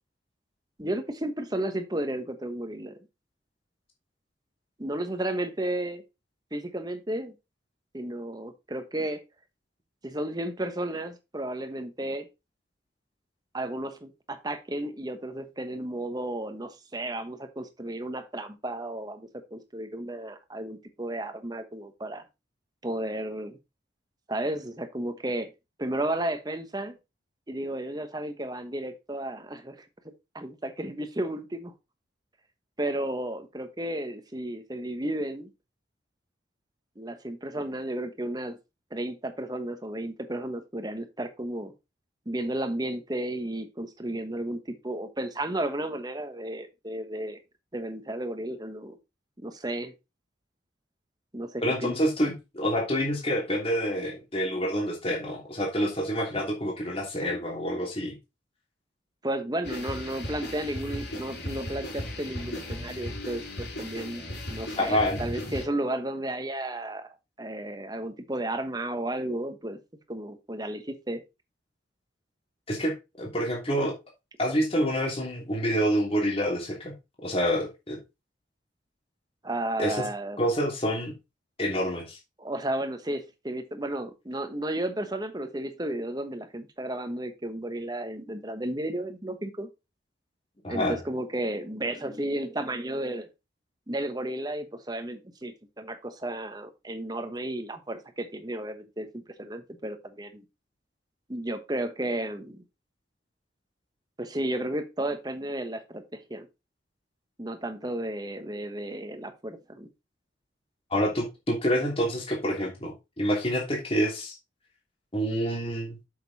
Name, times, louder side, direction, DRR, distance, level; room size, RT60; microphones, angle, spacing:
voice 1, 0.8-3.0 4.8-6.0 6.5-7.3 7.9-9.2 10.0-12.3 13.5-22.2 22.8-23.6 24.3-25.5 25.8-27.0 27.5-29.8 30.3-31.7 32.8-35.5 37.0-38.6 38.9-41.7 42.3-47.4 47.7-49.0 49.4-49.9 51.3-51.9 59.2-63.4 63.8-67.1 67.4-69.8 70.1-71.2 79.4-80.4 82.4-89.7 90.7-93.3 93.9-100.4 101.3-102.6 104.2-106.5 107.4-109.9, right 1 dB, 20° right, 8 dB, 1.1 m, -33 dB
voice 2, 51.6-58.2 64.8-65.3 72.7-73.9 74.4-76.9 77.2-78.0 79.8-80.0 80.4-81.1 81.6-82.2 90.6-91.0 110.9-114.3 115.1-116.0, equal, 30° left, -2 dB, 3.0 m, -27 dB
sound 1, 59.6-65.7, left 1 dB, 60° left, 4.9 m, -36 dB
7.7 x 6.8 x 4.1 m, 0.25 s
head